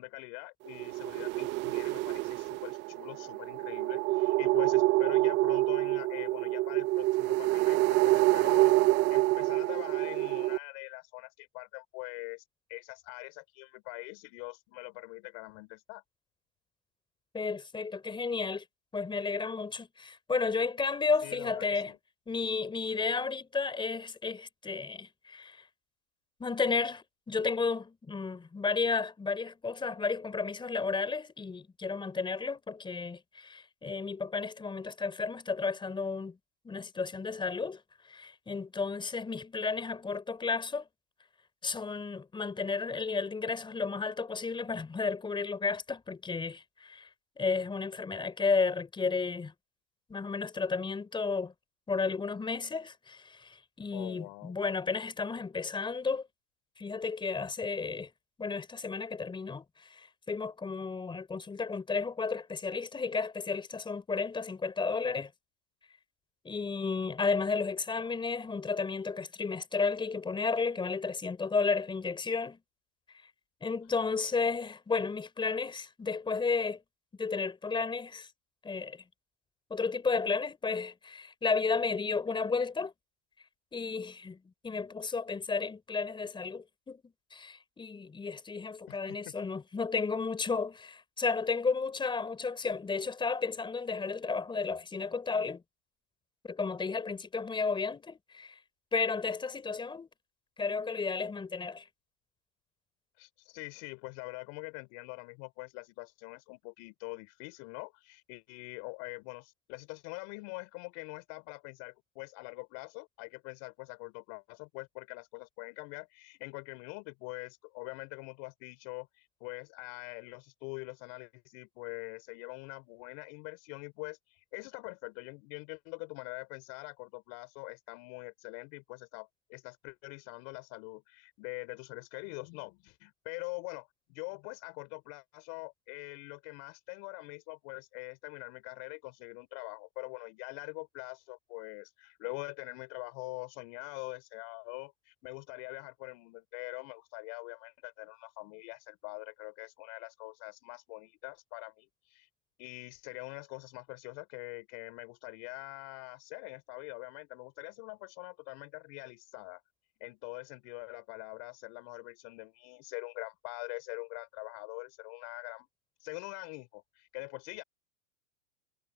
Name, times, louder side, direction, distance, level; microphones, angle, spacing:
voice 1, 0.0-8.8 9.1-16.0 21.2-22.0 53.9-54.6 68.0-68.2 88.9-89.3 103.2-152.3 152.6-159.6 160.0-165.7 166.0-167.6, left 32 dB, 50° left, 5.0 m, -44 dB
sound 1, 0.7-10.6, right 18 dB, 30° right, 0.6 m, -27 dB
voice 2, 17.3-18.6 18.9-21.9 22.3-25.7 26.4-36.4 36.6-40.9 41.6-47.1 47.4-49.5 50.1-51.5 51.9-56.3 56.8-58.1 58.4-65.3 66.4-72.6 73.6-76.8 77.2-78.3 78.6-79.0 79.7-82.9 83.7-95.6 96.4-98.6 98.9-100.1 100.6-101.9, left 4 dB, 10° left, 4.0 m, -33 dB
hypercardioid pair, 125°, 38 cm